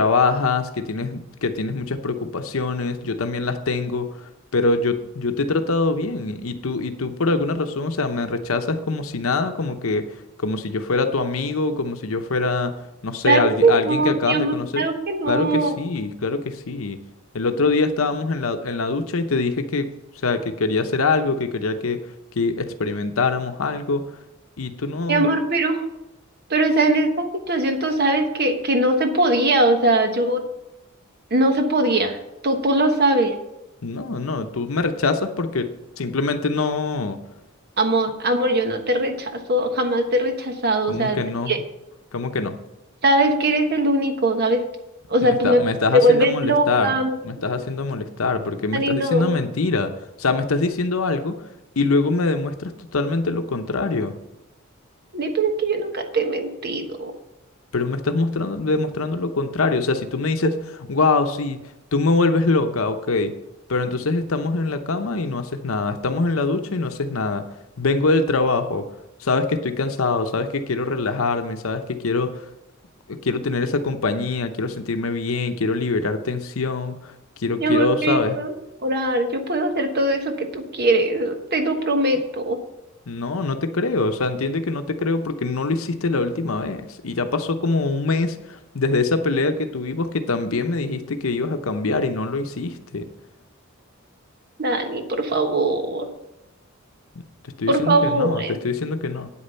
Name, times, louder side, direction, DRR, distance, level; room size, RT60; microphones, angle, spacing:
voice 1, 0.0-12.7 13.0-14.9 15.3-17.0 17.3-19.9 20.2-22.0 22.4-24.2 24.6-25.3 33.8-37.2 40.9-41.6 42.1-42.6 45.2-46.9 47.2-49.9 50.2-51.4 51.8-54.1 57.7-61.6 61.9-63.3 63.7-67.4 67.8-68.9 69.2-72.4 73.1-78.4 83.1-93.1 97.6-99.3, left 3 dB, 85° left, 7 dB, 0.8 m, -24 dB
voice 2, 13.2-15.7 25.1-25.8 26.5-30.4 31.3-32.2 32.4-33.3 37.8-41.2 41.5-41.6 43.0-44.6 45.1-45.6 45.9-47.2 48.7-49.4 55.1-57.1 77.6-78.5 78.8-82.6 94.6-96.1 97.7-98.6, right 1 dB, 50° right, 6 dB, 1.3 m, -21 dB
8.9 x 8.5 x 5.6 m, 0.90 s
head